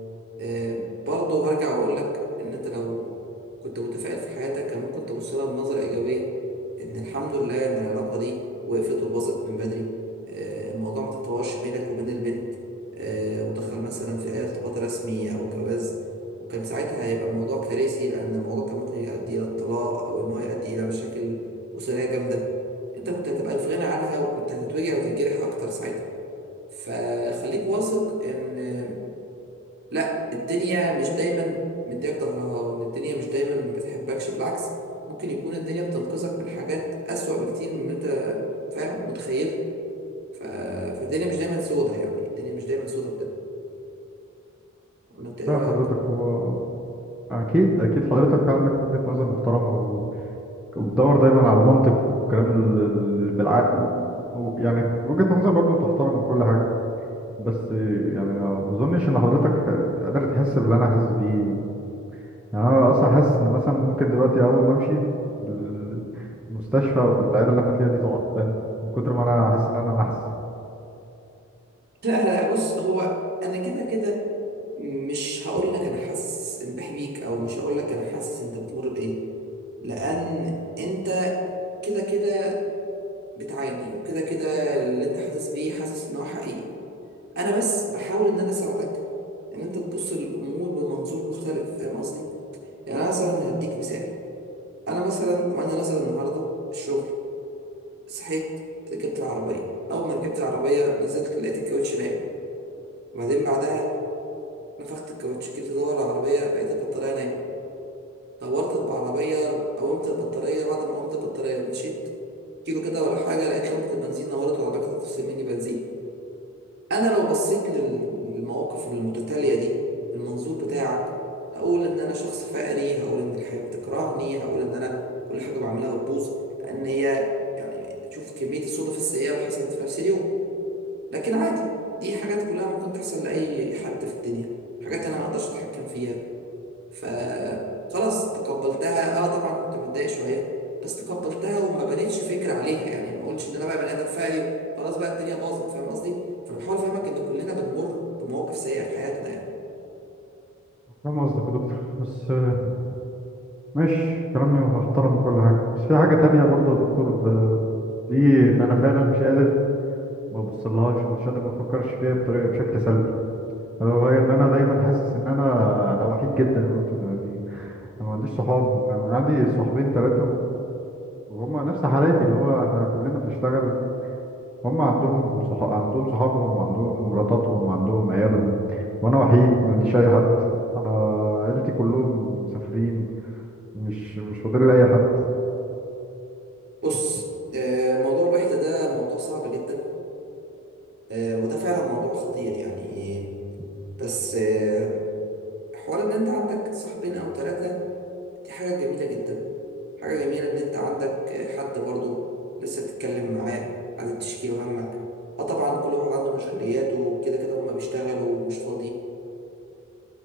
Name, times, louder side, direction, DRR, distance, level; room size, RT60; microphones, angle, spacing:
voice 1, 0.4-2.1 2.4-3.2 3.6-6.3 6.8-10.0 10.2-12.5 12.9-15.9 16.4-21.4 21.7-22.5 22.9-26.0 26.8-29.0 29.9-34.7 35.1-38.4 38.7-39.6 40.4-43.3 45.1-45.8 72.0-74.2 74.8-79.2 79.8-81.4 81.8-82.6 83.4-86.7 87.4-88.9 89.5-92.2 92.9-94.1 94.9-97.1 98.1-98.5 98.9-102.2 103.1-103.9 104.8-107.4 108.4-112.0 112.7-115.8 116.9-119.8 120.1-121.1 121.5-125.0 125.3-126.3 126.6-130.3 131.1-131.7 132.0-134.5 134.8-136.2 137.0-140.5 140.8-144.5 144.8-149.4 186.8-187.2 187.5-189.8 191.1-193.3 194.0-195.0 195.7-197.8 198.4-199.4 200.0-202.2 202.6-203.7 204.0-204.9 205.4-208.9, right 1 dB, 50° right, 0 dB, 1.0 m, -27 dB
voice 2, 45.5-46.6 47.3-50.0 50.8-51.9 52.3-54.0 54.3-56.7 57.4-61.6 62.5-65.0 65.4-66.1 66.3-68.5 68.8-70.1 151.0-151.6 152.0-152.6 153.7-155.6 155.9-157.7 158.1-159.6 160.3-163.1 163.8-167.7 168.0-170.4 171.3-173.7 174.6-180.3 180.7-183.1 183.7-185.1, equal, 5° right, -3 dB, 0.6 m, -21 dB
12.5 x 4.1 x 4.6 m, 2.9 s
head